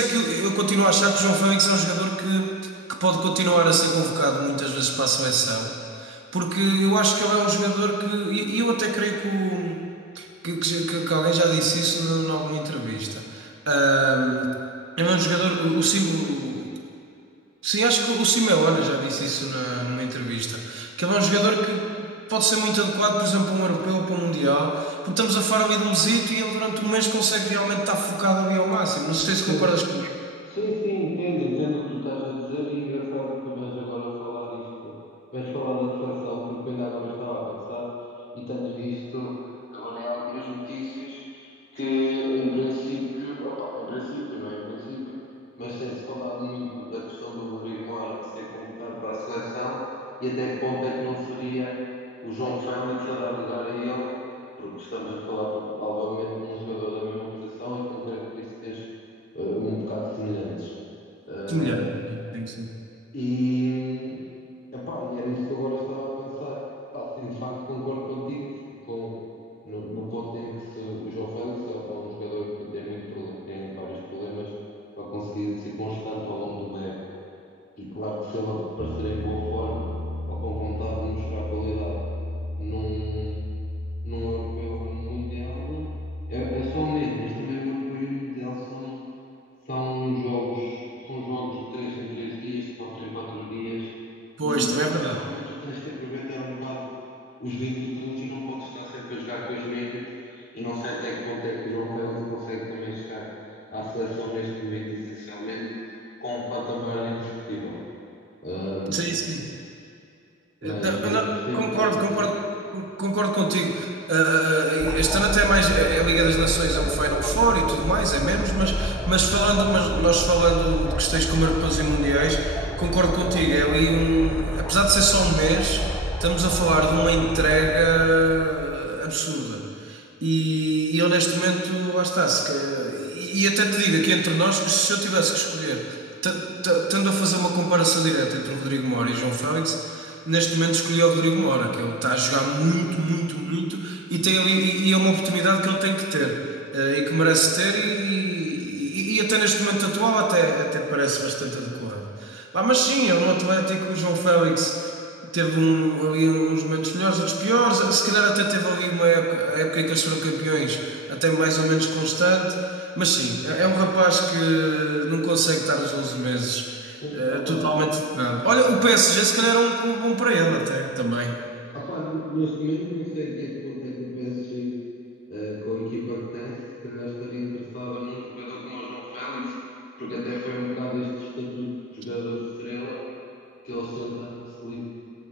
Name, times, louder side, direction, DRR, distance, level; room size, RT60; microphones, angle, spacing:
voice 1, 0.0-2.5 3.0-5.7 6.0-9.8 10.1-14.6 15.0-16.7 17.6-30.1 61.5-62.7 94.4-95.2 108.9-109.5 110.6-111.2 111.5-112.4 112.7-125.9 126.2-146.4 146.7-154.9 155.3-171.4, right 3 dB, 75° right, 1 dB, 1.6 m, -22 dB
voice 2, 29.3-29.6 30.5-34.9 35.3-37.9 38.3-39.3 39.7-45.1 45.6-49.8 50.2-51.8 52.2-54.2 54.6-58.8 59.3-60.7 61.3-62.0 63.1-64.2 64.7-66.6 66.9-68.6 68.8-69.2 69.6-74.5 75.0-77.0 77.8-79.9 80.3-82.0 82.6-83.4 84.0-85.9 86.3-89.0 89.7-93.9 94.4-96.8 97.4-100.0 100.3-103.3 103.7-107.8 108.4-109.0 110.6-112.3 142.8-143.0 167.0-167.7 171.7-174.8 175.3-179.6 180.0-183.0 183.6-184.9, left 1 dB, 50° left, -7 dB, 4.0 m, -31 dB
Piano, 78.8-86.9, left 1 dB, 55° right, 1.0 m, -32 dB
sound 1, 114.8-129.0, equal, 10° left, 0.8 m, -28 dB
22.0 x 14.5 x 2.8 m, 2.6 s
head